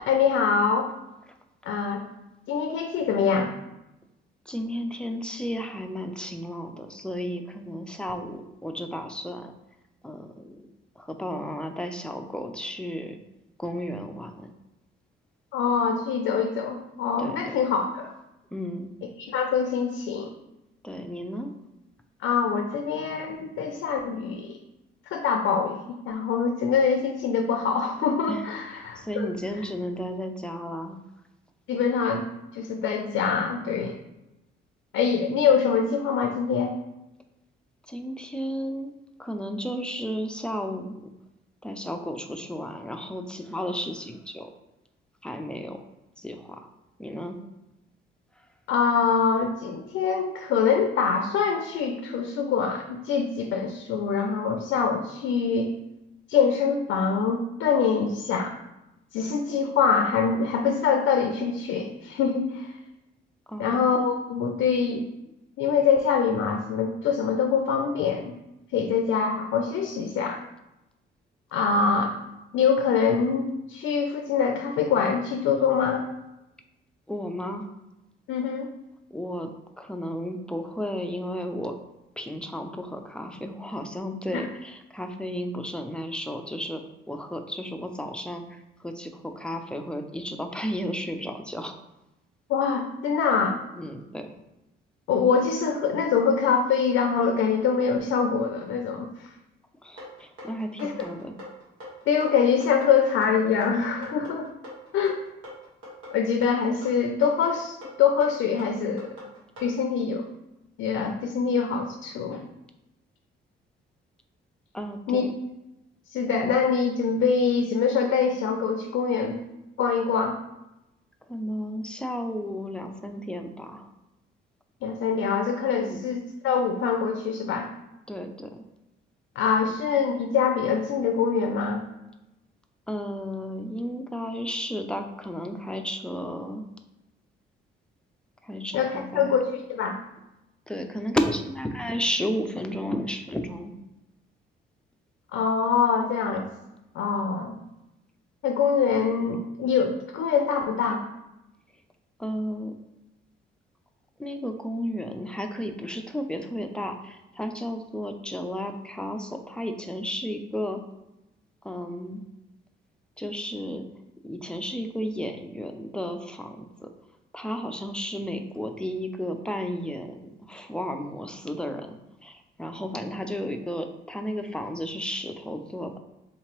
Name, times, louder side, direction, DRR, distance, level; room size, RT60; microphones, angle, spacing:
voice 1, 0.1-0.9 1.6-2.0 2.5-3.5 15.5-18.1 19.2-20.3 22.2-24.6 25.1-25.8 26.1-29.3 31.7-32.3 32.5-33.9 34.9-36.7 48.7-55.7 56.3-58.5 59.1-62.8 63.6-65.1 65.6-68.3 68.7-70.4 71.5-72.1 72.5-76.1 78.3-78.7 84.3-84.4 92.5-93.6 95.1-99.1 100.8-100.9 102.1-104.5 104.9-105.2 106.1-109.1 109.6-110.2 110.8-112.4 115.1-115.2 116.1-119.4 119.8-120.4 124.8-126.2 126.4-127.7 129.4-131.8 138.7-140.0 145.3-146.4 146.9-147.6 148.4-151.0, left 6 dB, 75° left, 4 dB, 0.4 m, -24 dB
voice 2, 4.5-9.5 10.0-10.7 11.0-13.2 13.6-14.5 17.2-17.6 18.5-18.9 20.8-21.5 28.3-28.5 29.0-31.0 37.9-38.9 39.2-41.1 41.6-44.5 45.2-45.8 46.2-46.7 47.0-47.4 63.5-63.9 71.6-71.8 77.1-77.7 79.1-79.5 79.8-81.8 82.2-91.8 93.7-94.4 99.8-101.3 114.7-115.4 121.3-123.9 125.8-126.0 128.1-128.6 132.9-136.7 138.4-139.3 140.7-143.7 152.2-152.7 154.2-160.8 161.6-162.2 163.2-163.9 164.2-166.9 167.3-175.9, equal, 5° left, 5 dB, 0.4 m, -33 dB
sound 1, 100.0-109.7, left 1 dB, 85° right, 1.5 m, -42 dB
3.6 x 2.8 x 3.0 m, 0.93 s
cardioid pair, 90°, 20 cm